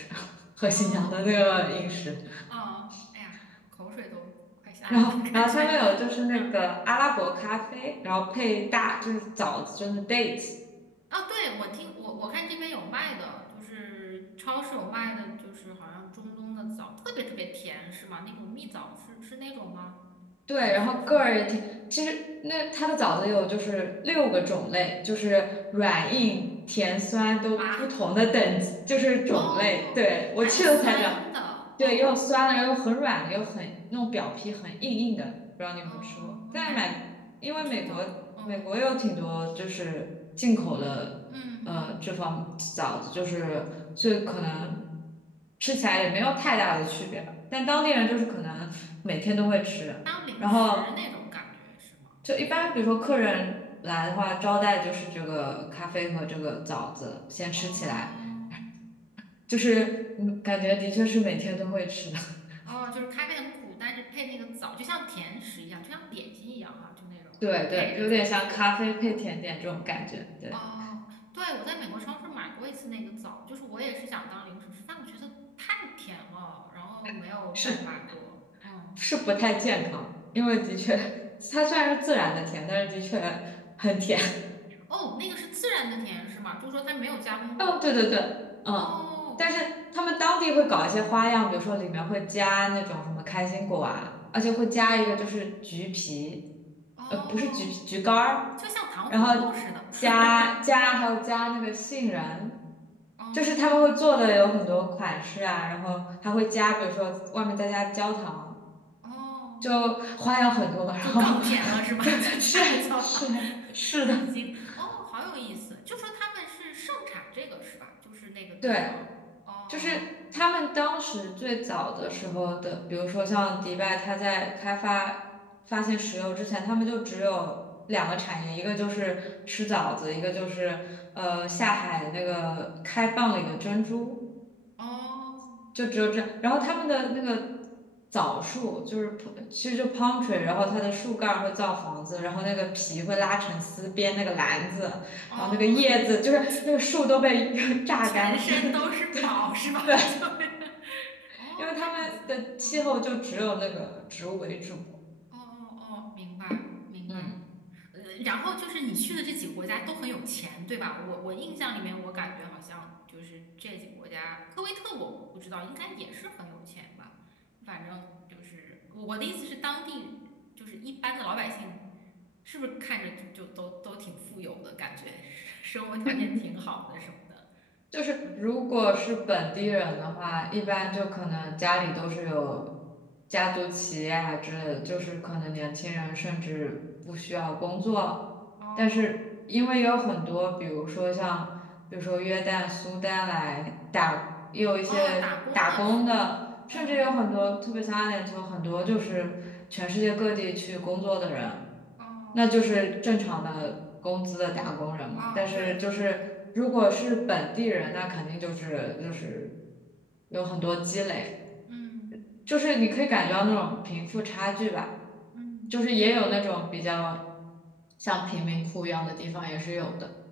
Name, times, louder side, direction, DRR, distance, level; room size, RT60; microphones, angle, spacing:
voice 1, 0.0-2.5 3.3-3.4 4.9-10.5 20.5-31.2 31.8-37.0 37.4-38.2 38.4-40.1 40.4-41.1 41.7-44.9 45.6-50.0 50.4-50.9 52.2-53.6 53.8-58.1 58.5-58.6 59.5-62.6 67.4-70.6 77.5-77.8 79.0-80.1 80.3-81.2 81.4-84.4 87.6-88.4 88.6-88.9 89.4-96.4 97.1-98.5 99.1-99.5 100.0-102.5 103.3-108.6 109.6-111.8 112.1-114.3 114.7-114.8 118.6-119.0 119.7-125.2 125.7-127.6 127.9-134.3 135.7-137.5 138.1-148.8 149.1-149.4 149.9-150.1 151.3-154.8 156.5-156.6 157.1-157.4 176.1-176.4 177.9-182.7 183.3-188.2 188.8-189.2 189.5-191.5 191.9-194.2 194.5-195.3 195.5-196.4 196.7-201.6 202.3-209.5 210.3-211.3 212.5-214.9 215.7-217.2 218.0-220.1, left 1 dB, 5° left, 5 dB, 0.5 m, -27 dB
voice 2, 0.7-1.2 2.5-3.4 3.8-4.3 4.6-6.0 6.3-6.6 11.1-20.0 20.6-21.2 27.6-27.9 29.3-30.0 30.4-32.2 35.8-36.8 37.6-38.1 38.4-38.8 41.3-41.8 50.1-52.1 57.5-58.7 62.6-68.2 68.5-68.6 70.5-75.3 75.6-79.0 84.9-87.8 88.7-89.5 97.0-97.7 98.6-100.5 103.2-104.0 109.0-109.7 111.0-119.0 119.5-120.1 134.8-135.6 145.3-145.8 148.0-152.1 152.6-152.9 155.3-157.4 157.7-167.1 167.6-170.1 170.6-171.8 172.5-177.4 178.2-178.4 188.6-189.3 194.9-196.3 196.7-197.2 202.0-202.6 205.1-206.3 206.6-206.9 211.7-212.4 215.3-215.9, right 4 dB, 75° right, 5 dB, 0.8 m, -36 dB
10.0 x 4.6 x 4.3 m, 1.3 s
head